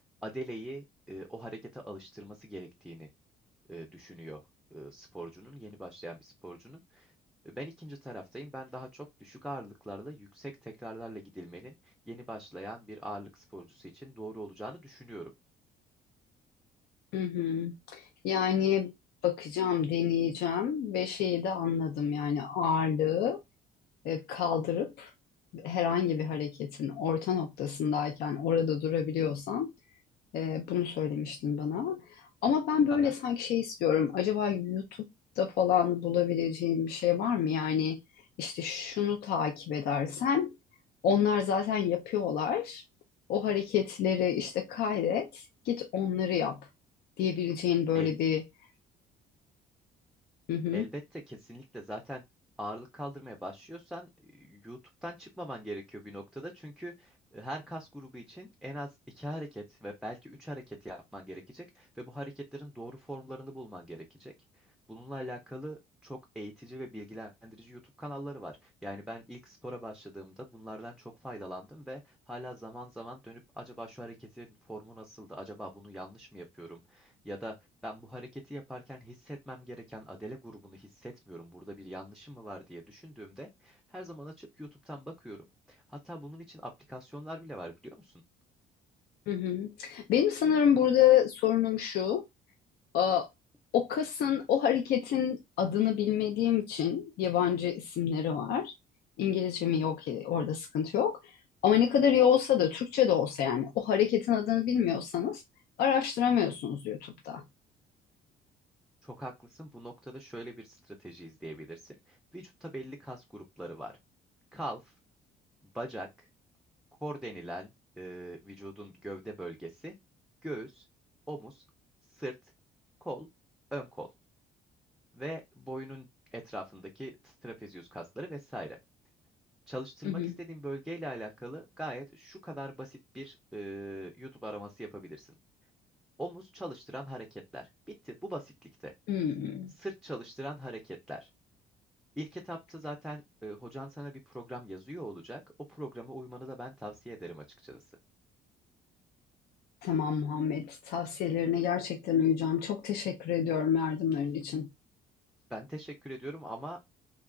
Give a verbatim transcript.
Adele'yi e, o harekete alıştırması gerektiğini e, düşünüyor e, sporcunun, yeni başlayan bir sporcunun. E, Ben ikinci taraftayım. Ben daha çok düşük ağırlıklarla, yüksek tekrarlarla gidilmenin yeni başlayan bir ağırlık sporcusu için doğru olacağını düşünüyorum. Hı hı. Yani bakacağım, deneyeceğim ve şeyi de anladım. Yani ağırlığı e, kaldırıp herhangi bir hareketin orta noktasındayken orada durabiliyorsan e, bunu söylemiştin bana. Ama ben böyle Aha. sanki şey istiyorum. Acaba YouTube'da falan bulabileceğim bir şey var mı? Yani işte şunu takip edersen onlar zaten yapıyorlar. O hareketleri işte kaydet, git onları yap diyebileceğin El, böyle bir. Hı hı. Elbette, kesinlikle, zaten ağırlık kaldırmaya başlıyorsan e, YouTube'dan çıkmaman gerekiyor bir noktada. Çünkü e, her kas grubu için en az iki hareket ve belki üç hareket yapman gerekecek ve bu hareketlerin doğru formlarını bulman gerekecek. Bununla alakalı çok eğitici ve bilgilendirici YouTube kanalları var. Yani ben ilk spora başladığımda bunlardan çok faydalandım ve hala zaman zaman dönüp acaba şu hareketin formu nasıldı? Acaba bunu yanlış mı yapıyorum? Ya da ben bu hareketi yaparken hissetmem gereken adele grubunu hissetmiyorum. Burada bir yanlışım mı var diye düşündüğümde her zaman açıp YouTube'dan bakıyorum. Hatta bunun için aplikasyonlar bile var, biliyor musun? Hı hı. Benim sanırım burada sorunum şu. a- O kasın, o hareketin adını bilmediğim için yabancı isimleri var. İngilizce mi yok ki orada sıkıntı yok. Ama ne kadar iyi olsa da Türkçe de olsa yani o hareketin adını bilmiyorsanız araştıramıyorsunuz YouTube'da. Çok haklısın. Bu noktada şöyle bir strateji izleyebilirsin. Vücutta belli kas grupları var. Kalf, bacak, kor denilen e, vücudun gövde bölgesi, göğüs, omuz, sırt, kol, ön kol ve boynun etrafındaki trapezius kasları vesaire. Hı Çalıştırmak hı. istediğin bölgeyle alakalı gayet şu kadar basit bir e, YouTube araması yapabilirsin. Omuz çalıştıran hareketler. Bitti bu basitlikte. Hmm. Sırt çalıştıran hareketler. İlk etapta zaten e, hocan sana bir program yazıyor olacak. O programa uymanı da ben tavsiye ederim açıkçası. Tamam Muhammed, tavsiyelerine gerçekten uyacağım. Çok teşekkür ediyorum yardımların için. Ben teşekkür ediyorum ama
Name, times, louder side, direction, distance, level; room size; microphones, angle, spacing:
voice 1, 0.2-3.1 3.7-4.4 4.7-7.1 7.4-15.3 32.9-33.1 47.9-48.1 50.7-52.2 52.6-77.6 77.8-85.4 85.7-88.1 109.0-113.9 114.5-114.9 115.7-116.3 117.0-117.7 118.0-119.9 120.4-120.9 121.3-121.6 122.1-122.3 123.0-123.3 123.7-124.1 125.1-128.8 129.7-135.3 136.2-137.7 138.0-138.9 139.8-141.3 142.2-145.4 145.7-147.8 155.5-156.8, right 1 dB, ahead, 0.4 m, -42 dB
voice 2, 17.1-18.9 19.2-23.4 24.0-25.1 25.5-29.7 30.3-34.8 35.4-38.0 38.4-40.5 41.0-42.8 43.3-46.6 47.2-48.4 50.5-50.8 89.3-92.2 92.9-93.3 93.7-98.7 99.2-101.3 101.6-105.4 105.8-107.4 130.0-130.3 139.1-139.7 149.8-154.7, left 9 dB, 65° left, 0.5 m, -28 dB
2.8 x 2.3 x 2.3 m
cardioid pair, 110°, 17 cm